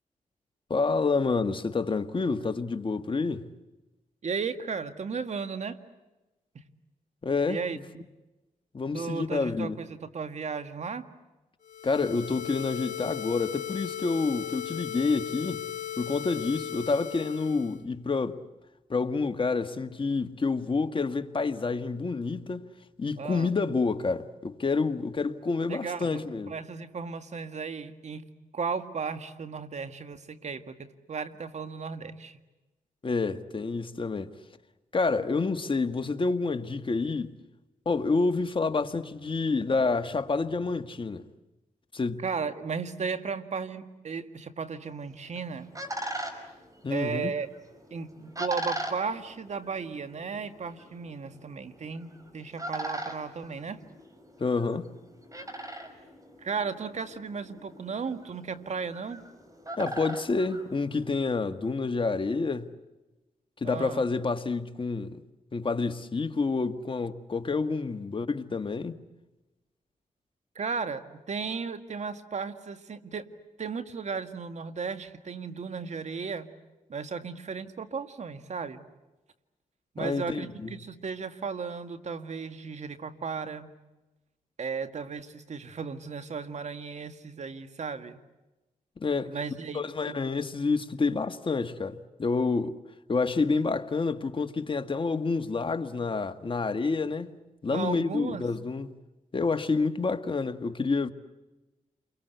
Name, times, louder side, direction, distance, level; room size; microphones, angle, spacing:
voice 1, 0.7-3.5 7.2-7.6 8.7-9.8 11.8-15.6 16.0-18.4 18.9-22.6 23.0-26.5 33.0-34.3 34.9-37.3 37.8-41.2 41.9-42.2 46.8-47.3 54.4-54.9 59.8-62.7 63.6-65.2 65.5-68.9 80.0-80.7 89.0-89.3 89.7-92.8 93.1-97.3 97.6-98.9 99.3-101.1, left 4 dB, 40° left, 1.7 m, -28 dB
voice 2, 4.2-5.8 6.5-6.6 7.5-8.0 8.9-11.1 23.2-23.5 25.7-28.2 28.5-32.4 42.2-45.7 46.9-47.5 47.9-53.8 56.4-59.2 63.6-64.1 70.6-73.3 73.6-76.5 76.9-78.8 79.9-83.7 84.6-88.2 89.2-89.8 90.1-90.2 97.7-98.5, right 5 dB, 60° right, 2.0 m, -35 dB
sound 1, 11.6-17.8, left 11 dB, 70° left, 2.7 m, -37 dB
sound 2, 45.1-61.3, right 1 dB, 25° right, 5.3 m, -41 dB
29.5 x 23.0 x 8.2 m
cardioid pair, 65°, 14 cm